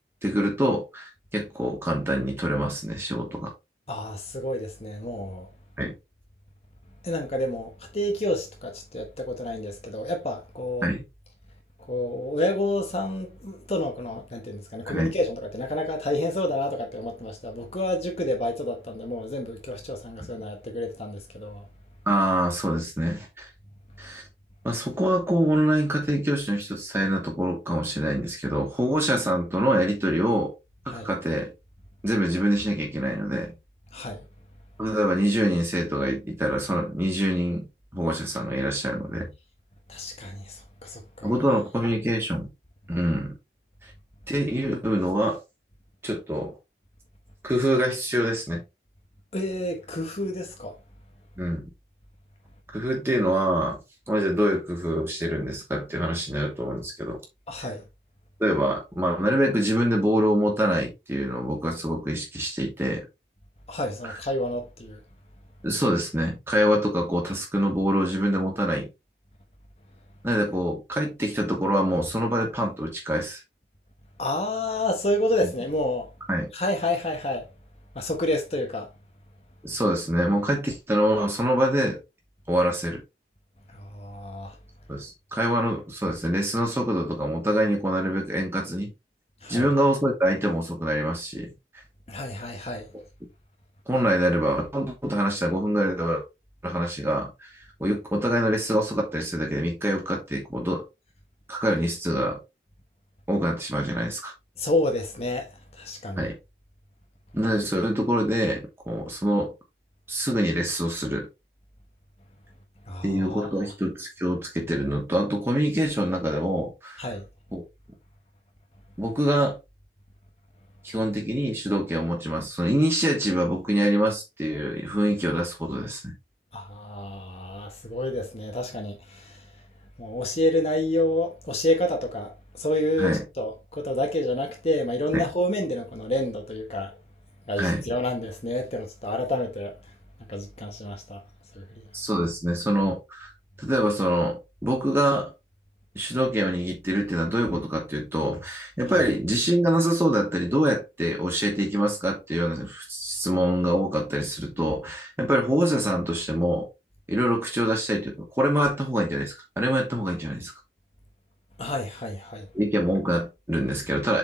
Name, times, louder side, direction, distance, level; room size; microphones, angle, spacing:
voice 1, 0.2-3.5 5.8-5.9 10.8-11.0 14.8-15.1 22.1-23.5 24.0-24.2 24.6-30.5 30.9-31.5 32.0-33.6 34.8-39.3 41.2-42.5 42.9-43.3 44.3-45.4 46.0-46.5 47.4-48.6 51.4-51.7 52.7-53.8 54.1-57.2 58.4-63.1 64.0-64.1 65.6-68.9 70.2-73.4 75.4-75.5 76.3-76.5 79.6-82.0 82.5-83.0 84.9-88.9 89.5-91.5 93.9-96.2 96.6-97.5 97.8-100.8 101.5-102.4 103.3-104.3 106.2-106.3 107.3-109.5 110.1-111.3 113.0-117.1 117.5-117.6 119.0-119.6 120.8-126.1 133.0-133.2 135.1-135.2 137.6-137.8 141.9-143.3 143.6-145.3 145.9-156.7 157.1-160.5 162.5-164.2, equal, 15° right, 2.5 m, -25 dB
voice 2, 3.9-5.5 7.0-10.9 11.9-21.7 30.9-31.1 33.9-34.2 39.9-41.4 49.3-50.8 57.5-57.8 63.7-65.0 74.2-76.1 76.5-77.5 77.9-78.9 83.7-84.6 89.4-89.7 92.1-92.9 104.6-105.5 105.8-106.3 112.9-113.5 117.0-117.3 126.5-129.5 130.0-137.0 137.5-139.7 140.3-141.2 141.5-141.8 161.6-162.5, left 1 dB, 35° left, 1.4 m, -29 dB
7.4 x 5.1 x 3.3 m
head